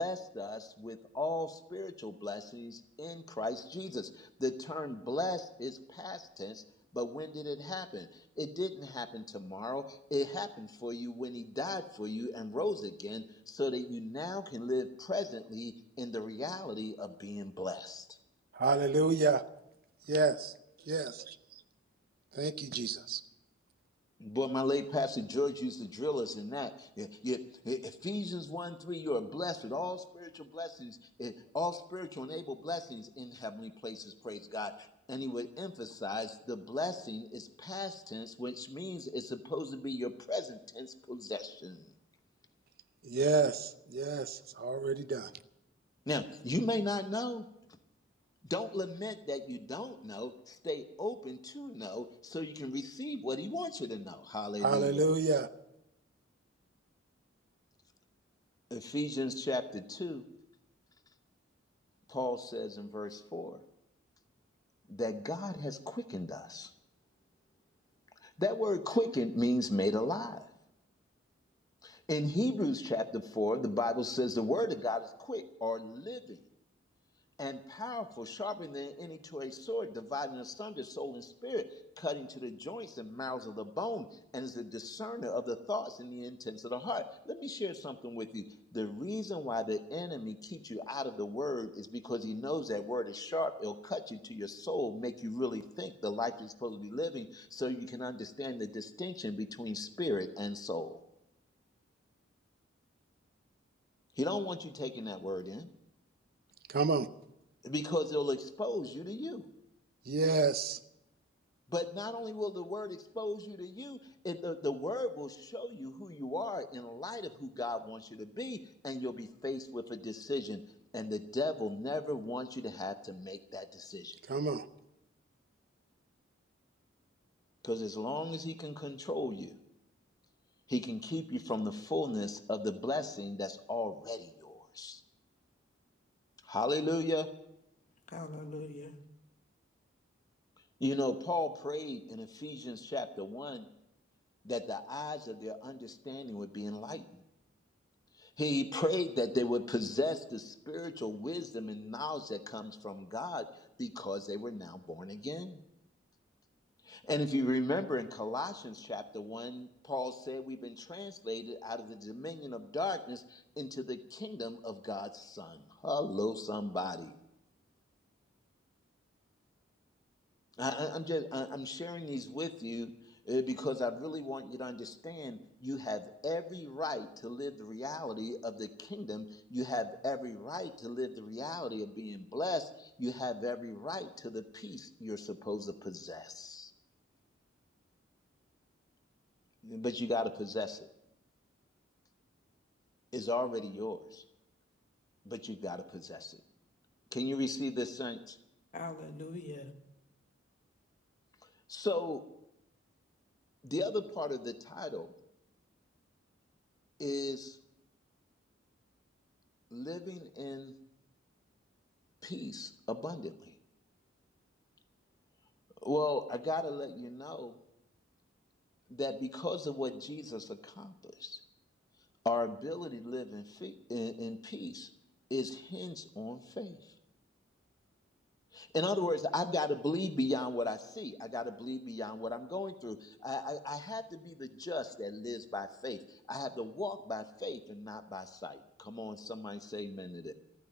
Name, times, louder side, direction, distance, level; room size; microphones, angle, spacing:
voice 1, 0.0-6.6 6.9-18.1 24.2-27.4 27.6-41.9 46.1-47.4 48.5-55.1 58.7-60.2 62.1-63.6 64.9-66.7 68.2-70.5 71.8-76.4 77.4-81.7 82.0-88.5 88.7-101.0 104.2-105.7 107.6-109.5 111.7-114.0 114.2-120.6 120.9-124.2 127.6-129.5 130.7-135.0 136.4-137.3 140.8-143.7 144.4-147.1 148.2-153.5 153.8-155.6 156.9-167.1 170.6-172.9 173.3-186.7 189.6-190.8 193.1-194.2 195.2-196.4 197.1-198.4 201.7-202.2 203.6-205.1 207.0-207.6 209.7-210.7 212.2-213.5 215.8-217.5 218.9-221.4 222.2-224.9 225.3-226.8 228.5-240.3, left 1 dB, 20° left, 0.8 m, -37 dB
voice 2, 18.5-19.4 20.1-20.5 20.9-21.4 22.3-23.2 43.0-45.3 54.6-55.5 106.7-107.1 110.1-110.8 124.3-124.6, right 3 dB, 50° right, 0.6 m, -29 dB
voice 3, 138.1-139.0 198.7-199.8, left 2 dB, 40° left, 1.2 m, -43 dB
14.0 x 9.2 x 9.5 m
head